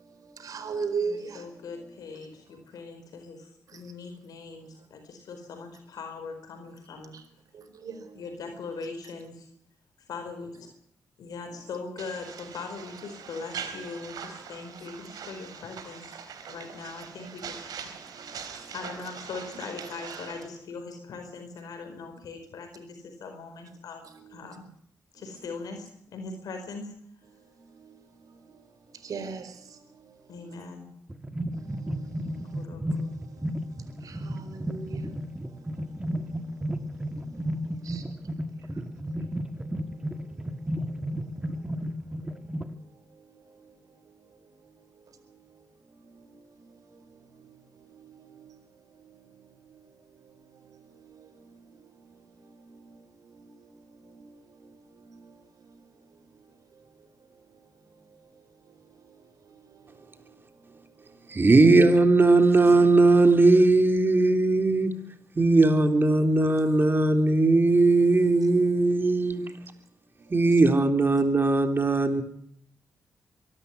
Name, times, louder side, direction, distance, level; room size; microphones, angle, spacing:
voice 1, 0.4-1.4 3.7-3.8 7.5-8.2 18.2-18.7 27.6-27.9 28.2-28.5 29.0-29.8 31.5-32.6 32.9-33.3 33.8-35.2 35.5-38.0 45.9-46.3 46.6-47.5 47.9-48.5 49.7-49.8 50.7-55.4 55.6-55.8 59.7-59.8 60.7-60.8 62.6-62.7 66.5-66.6 68.3-68.4 69.3-69.4 70.2-70.4, right 5 dB, 70° right, 4.5 m, -41 dB
voice 2, 1.0-7.2 8.1-9.5 10.1-10.7 11.2-16.2 16.5-17.7 18.1-24.0 24.3-24.7 25.1-26.9 30.3-30.9 32.5-33.1, left 4 dB, 80° left, 4.7 m, -40 dB
sound 1, 12.0-20.5, right 7 dB, 85° right, 4.0 m, -42 dB
sound 2, 31.1-42.7, equal, 15° right, 1.7 m, -33 dB
voice 3, 61.3-64.9 65.4-69.4 70.3-72.2, right 2 dB, 35° right, 3.6 m, -19 dB
24.0 x 13.0 x 9.7 m
cardioid pair, 70°, 6 cm